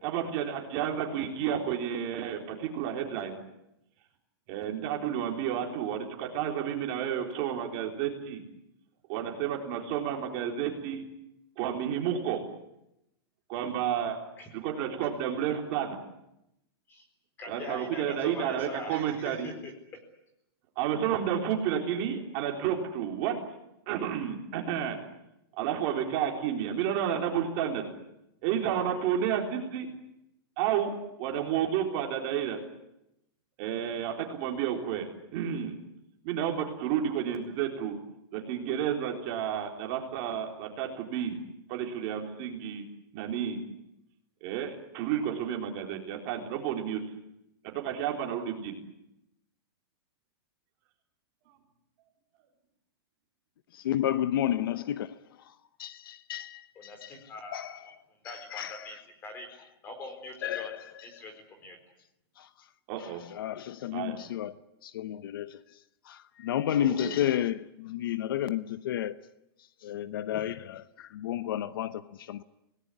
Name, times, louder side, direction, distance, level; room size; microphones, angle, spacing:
voice 1, 0.0-3.4 4.5-8.4 9.1-11.0 11.6-12.4 13.5-14.2 14.6-16.0 17.5-19.5 20.8-23.3 23.9-25.0 25.6-27.8 28.4-29.9 30.6-30.9 31.2-32.6 33.6-35.8 36.2-38.0 38.3-41.3 41.7-42.8 43.1-43.6 44.4-47.0 47.6-48.7 62.9-63.2 63.9-64.2 66.8-67.2, right 9 dB, 35° right, 3.9 m, -31 dB
voice 2, 17.4-19.7 56.8-57.9 58.2-59.5 59.8-60.7 61.0-61.8, left 2 dB, 15° left, 4.3 m, -43 dB
voice 3, 53.7-55.2 55.5-55.6 55.8-57.1 57.5-57.8 58.3-58.8 60.4-60.8 62.4-62.5 63.0-64.5 64.8-65.6 66.1-69.2 69.8-72.4, left 11 dB, 60° left, 0.9 m, -32 dB
27.0 x 18.5 x 10.0 m
supercardioid pair, 175°, 13 cm